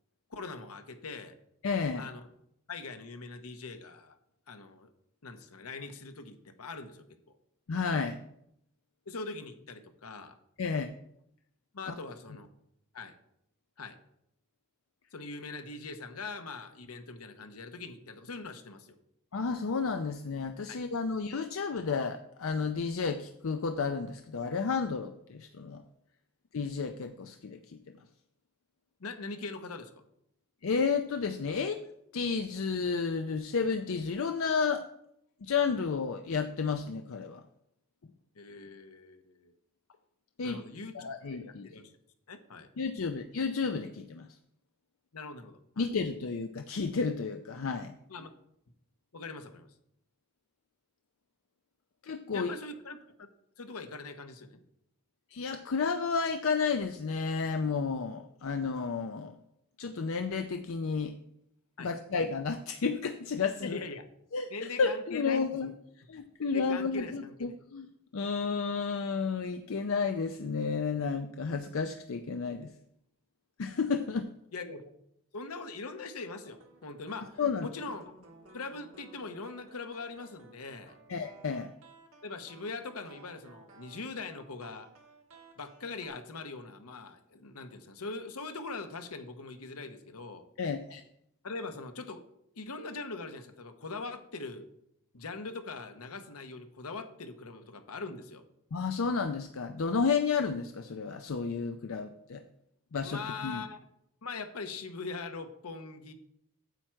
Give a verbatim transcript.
コロナも明けて、ええ。あの、海外の有名な ディージェー が、あの、なんですかね、来日する時ってやっぱあるんですよ、結構。はい。で、そういう時に行ったりとか、ええ。まあ、あとはその、はい。はい。その有名な ディージェー さんが、まあ、イベントみたいな感じでやる時に行ったりとか、そういうのは知ってますよ。ああ、そうなんですね。はい。私、あの、YouTube で、あの、ディージェー 聞くことあるんですけど、アレハンドロっていう人の ディージェー 結構好きで聞いてます。な、何系の方ですか？えーっとですね、エイティーズ、セブンティーズ、いろんなジャンルをやってますね、彼は。えー、なるほど。エイティーズ か YouTube でやってるエイティーズ。人ですね。はい。YouTube、YouTube で聞いてます。なるほど、なるほど。はい。見てるというか、聞いてるというか、はい。まあまあ、わかります、わかります。結構、やっぱりそういう、そういうとこは行かれない感じですよね。いや、クラブは行かないですね。もう、あの、ちょっと年齢的にはい。バカいかなっていう感じがする。いやいやいや、年齢関係クラブ、ないですよ。ク年齢ラブ関係ないです、はちょっと、関係ない。うーん、いけないですね。なんか恥ずかしくていけないです。いや、でもそんなこといろんな人いますよ。本当に。まあ、そうなんです。もちろん、クラブって言ってもいろんなクラブがありますんで、ええ、例えば渋谷とかのいわゆるそのにじゅう代の子がばっかがりが集まるような、まあ、なんていうんですか、そういう、そういうところだと確かに僕も行きづらいですけど、ええ、例えばそのちょっといろんなジャンルがあるじゃないですか。例えばこだわってる、ジャンルとか流す内容にこだわってるクラブとかやっぱあるんですよ。ああ、そうなんですか。どの辺にあるんですか、それは。そういうクラブって。場所的に。まあ、まあやっぱり渋谷、六本木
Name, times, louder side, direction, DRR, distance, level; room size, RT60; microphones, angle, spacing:
voice 1, 0.3-1.3 2.0-2.2 2.7-4.2 4.5-4.9 5.2-7.0 9.1-10.3 11.7-12.5 12.9-13.2 13.8-14.0 15.1-19.0 20.7-20.8 29.0-30.0 38.4-39.5 40.4-40.9 41.2-41.9 42.3-42.7 45.1-45.9 48.1-48.3 49.1-49.7 52.3-53.3 53.6-54.6 61.8-61.9 63.6-64.0 64.5-65.7 66.1-66.2 66.5-67.5 74.5-74.8 75.3-78.0 78.5-81.0 82.2-84.9 85.6-90.5 91.4-92.2 92.5-94.7 95.1-98.4 103.0-103.8 104.2-106.1, left 3 dB, 85° left, 8 dB, 1.0 m, -42 dB
voice 2, 1.6-2.1 7.7-8.2 10.6-10.9 11.9-12.0 19.3-25.8 26.5-27.8 30.6-31.8 32.1-34.8 35.4-37.4 40.4-40.6 40.9-41.7 42.8-44.3 45.8-47.9 52.0-52.5 55.3-59.4 59.8-61.1 61.8-63.8 64.3-65.7 66.1-67.9 68.1-72.7 73.6-74.3 77.4-77.7 81.1-81.7 90.6-91.0 98.7-102.4 102.9-103.6, left 5 dB, 70° left, 7 dB, 0.5 m, -31 dB
sound 1, 76.4-86.1, right 3 dB, 65° right, 1.7 m, -57 dB
9.1 x 7.4 x 4.5 m, 0.74 s
head